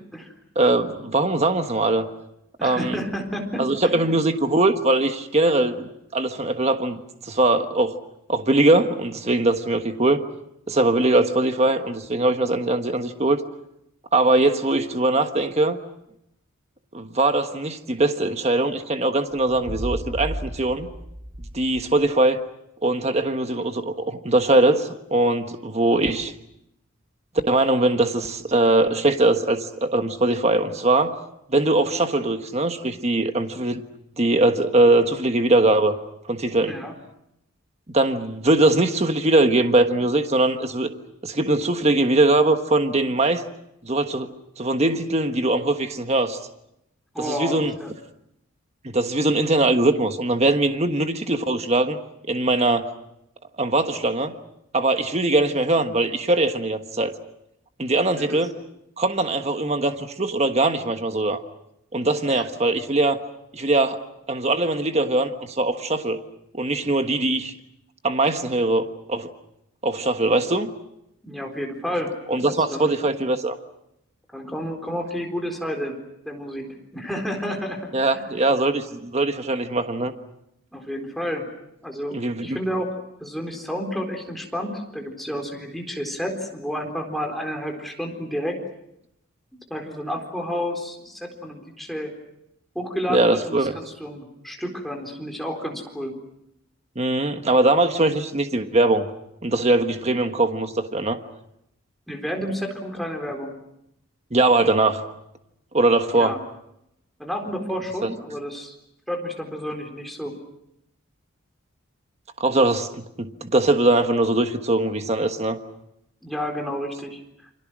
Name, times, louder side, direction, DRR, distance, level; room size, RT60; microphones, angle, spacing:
voice 1, 0.5-2.0 2.6-3.0 3.6-8.0 8.3-10.2 10.7-13.4 14.1-15.8 16.9-20.9 21.5-22.4 22.8-26.3 27.5-31.1 31.5-33.8 34.2-35.9 36.2-36.8 37.9-40.9 41.2-43.4 43.8-44.3 44.6-46.4 47.2-47.7 48.8-52.0 52.3-52.9 53.6-54.3 54.7-57.1 57.8-58.5 59.0-61.4 61.9-63.2 63.5-64.0 64.3-66.2 66.5-67.5 68.0-69.3 69.8-70.7 72.3-73.5 77.9-80.1 82.1-82.6 93.1-93.7 96.9-99.1 99.4-101.2 104.3-105.0 105.7-106.4 112.4-115.6, right 2 dB, 30° right, 7 dB, 1.4 m, -21 dB
voice 2, 2.6-4.0 36.7-36.9 47.1-47.9 58.1-58.4 62.3-62.4 71.2-73.0 74.3-78.2 80.7-81.4 81.8-88.6 89.7-92.1 92.7-96.2 102.1-103.5 106.1-106.4 107.2-108.8 109.1-110.4 116.2-117.2, equal, ahead, 2 dB, 4.0 m, -30 dB
sound 1, 19.3-22.1, equal, 80° right, 5.8 m, -34 dB
29.0 x 26.5 x 6.3 m, 0.80 s
head